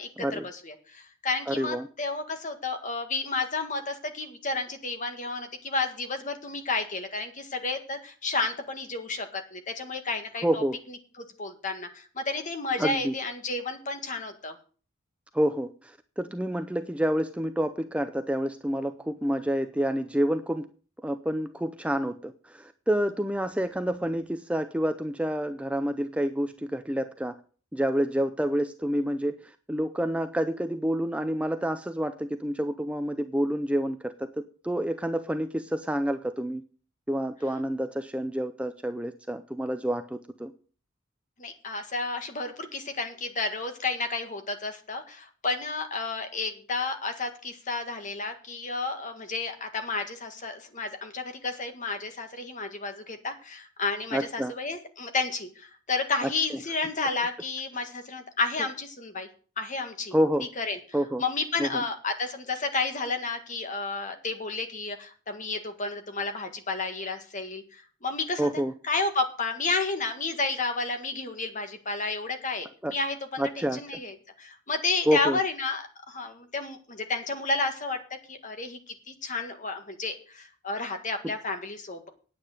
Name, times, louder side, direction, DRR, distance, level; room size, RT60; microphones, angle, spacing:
voice 1, 0.0-10.6 11.2-14.6 41.4-59.3 59.6-60.1 60.6-60.8 61.2-68.5 68.9-78.0 78.3-78.8 79.1-82.1, left 3 dB, 40° left, 7 dB, 1.8 m, -31 dB
voice 2, 1.5-1.9 10.4-10.8 12.8-13.1 15.3-20.7 21.0-27.4 27.7-36.6 37.1-40.5 54.1-54.5 56.2-56.3 60.1-60.5 60.9-61.2 61.6-61.8 68.4-68.7 72.8-72.9 73.4-73.8 75.1-75.4, equal, 5° right, 9 dB, 0.5 m, -28 dB
9.4 x 8.5 x 6.6 m, 0.40 s
head